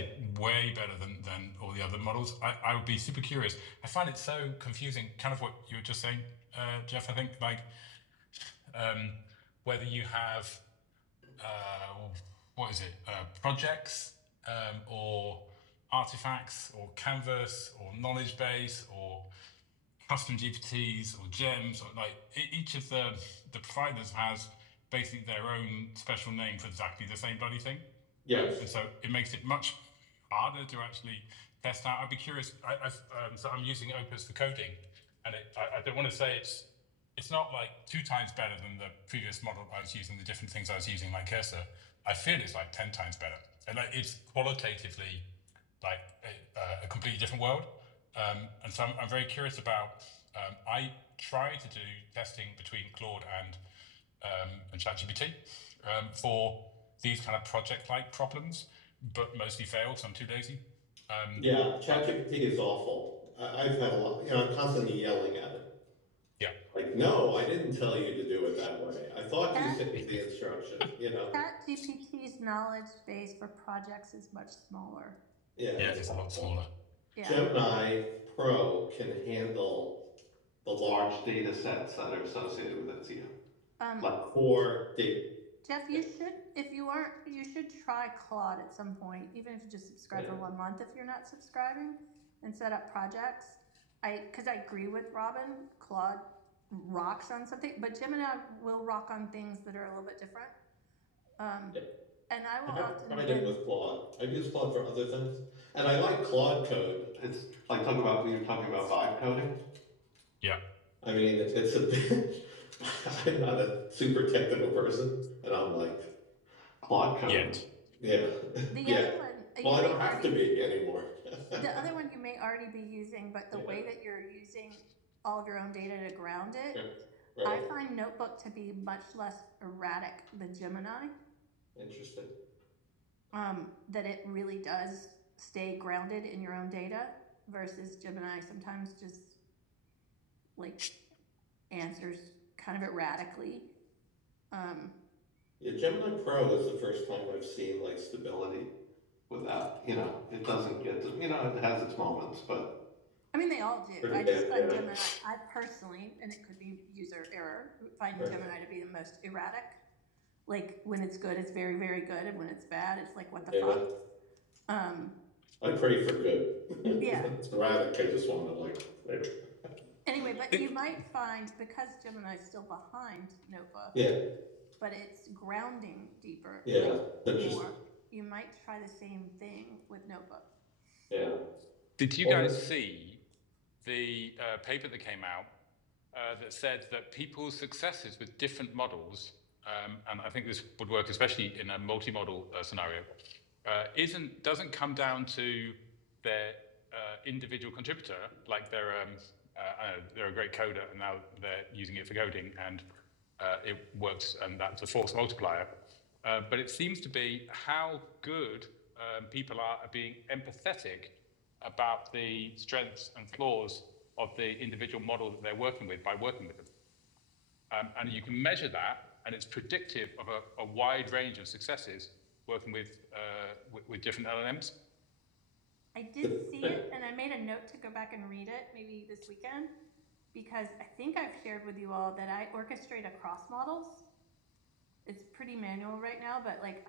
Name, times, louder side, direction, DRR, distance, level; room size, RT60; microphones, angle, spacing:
voice 1, 0.0-6.2 6.5-8.0 8.3-10.6 11.4-12.2 12.6-14.1 14.4-15.4 15.9-19.6 20.0-27.8 28.3-29.8 30.3-34.8 35.2-36.6 37.2-45.2 45.8-50.9 51.2-56.6 57.0-60.6 61.1-61.4 61.9-62.2 66.4-66.5 68.6-68.7 70.1-70.2 70.8-70.9 75.8-76.7 110.4-110.6 113.1-113.2 117.3-117.6 140.8-140.9 154.9-155.2 168.7-168.9 170.5-170.6 182.0-183.2 183.8-185.5 186.1-189.3 189.6-193.4 193.6-195.7 196.2-196.6 196.9-203.0 203.4-206.0 206.2-208.7 209.0-211.0 211.6-213.8 214.2-216.7 217.7-219.0 219.2-222.1 222.5-222.9 223.1-224.7, left 10 dB, 80° left, 14 dB, 0.6 m, -37 dB
voice 2, 61.4-63.0 63.3-65.6 66.7-69.7 70.1-71.3 75.6-75.9 76.4-76.5 77.2-78.0 78.4-79.9 80.7-83.3 84.0-85.1 90.1-90.3 103.2-109.5 111.0-115.2 115.4-116.1 116.5-117.5 118.0-119.0 119.6-121.6 123.5-123.8 126.7-126.8 127.4-127.6 131.8-132.3 145.6-148.7 149.3-152.7 154.0-154.8 158.2-158.3 163.5-163.8 165.6-166.4 166.7-167.0 167.5-168.8 169.0-169.3 170.2-170.3 173.9-174.2 176.6-177.0 177.3-177.6 181.1-181.4 182.2-182.5 226.6-226.7, left 2 dB, 20° left, -6 dB, 2.8 m, -32 dB
voice 3, 71.3-75.1 77.2-77.4 83.8-84.0 85.6-92.0 92.4-93.5 94.0-96.3 96.7-100.5 101.3-101.8 102.3-103.6 118.7-120.3 121.5-124.8 125.2-126.8 127.4-131.1 133.3-137.2 137.5-139.2 140.6-140.7 141.7-142.3 142.6-143.6 144.5-144.9 153.3-159.7 160.5-163.8 164.7-165.1 167.0-167.3 170.1-173.9 174.8-176.9 177.3-177.7 178.1-180.4 225.9-229.7 230.3-233.9 235.1-236.8, right 7 dB, 60° right, 9 dB, 0.8 m, -40 dB
11.5 x 4.1 x 4.9 m, 0.90 s
wide cardioid pair, 140°, 36 cm